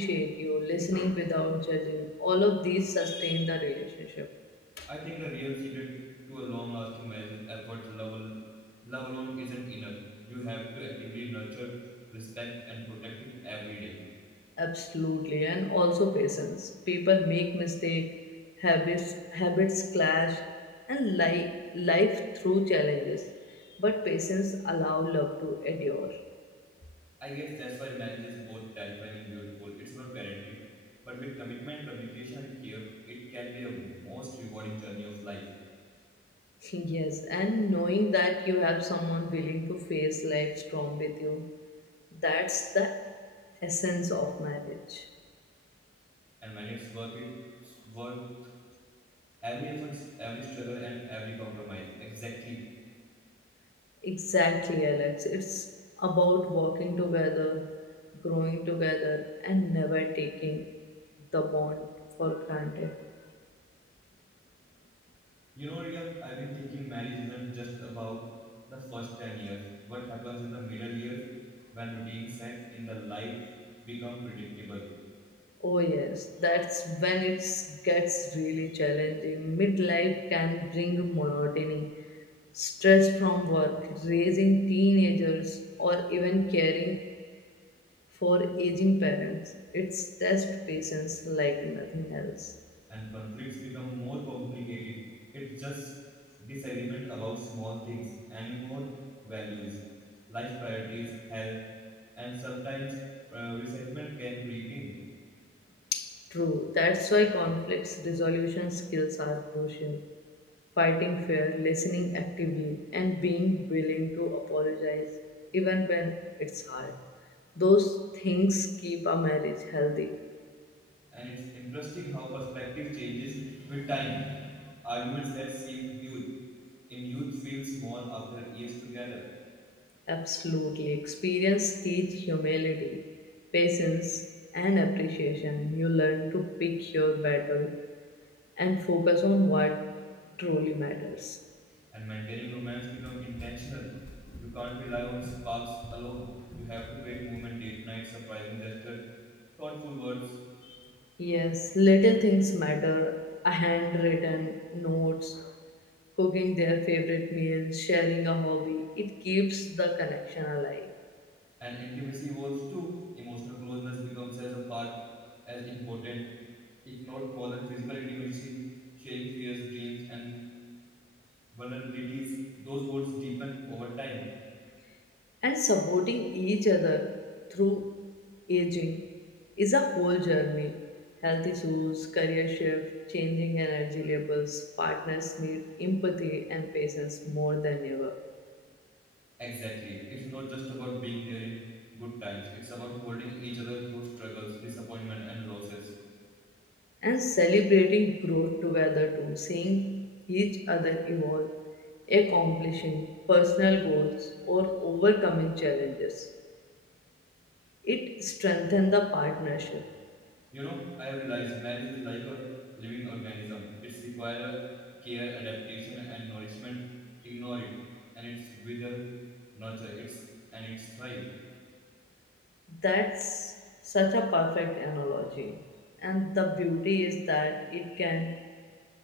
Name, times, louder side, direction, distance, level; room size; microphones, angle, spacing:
voice 1, 0.0-4.3 4.8-4.9 14.6-18.2 18.6-20.5 20.9-23.3 23.8-26.2 36.6-41.5 42.1-43.1 43.6-45.1 54.0-55.6 56.0-57.8 58.2-60.7 61.3-61.9 62.2-63.0 75.6-82.0 82.5-87.1 88.2-92.5 105.9-110.0 110.8-115.1 115.5-117.0 117.6-120.2 130.1-133.0 133.5-134.3 134.5-137.8 138.6-139.9 140.4-141.4 144.3-144.4 150.6-150.8 151.2-155.5 156.2-160.9 175.4-177.2 177.5-178.0 178.5-179.1 179.6-180.9 181.2-188.2 197.0-201.6 202.1-206.3 207.8-209.9 222.7-223.5 223.9-225.6 226.0-228.4, left 2 dB, 60° left, 1.1 m, -28 dB
voice 2, 4.9-5.9 6.3-8.4 8.8-11.8 12.1-14.0 27.2-30.6 31.0-35.5 46.4-47.3 47.6-48.3 49.4-52.7 65.6-68.3 68.7-71.3 71.7-73.4 73.8-74.9 92.9-95.0 95.3-95.9 96.4-98.9 99.2-99.8 100.3-101.7 102.2-105.0 121.1-126.3 126.9-129.3 141.9-143.9 144.4-149.0 149.6-150.3 161.6-165.0 165.5-166.3 166.8-168.6 169.0-170.4 171.5-174.3 189.4-191.6 191.9-195.9 210.5-212.5 212.8-214.6 215.0-216.8 217.2-217.8 218.1-219.1 219.5-220.2 220.5-221.3, equal, 10° right, 3.7 m, -39 dB
Run, 142.6-147.8, equal, 30° left, 2.3 m, -48 dB
27.5 x 19.0 x 2.5 m
head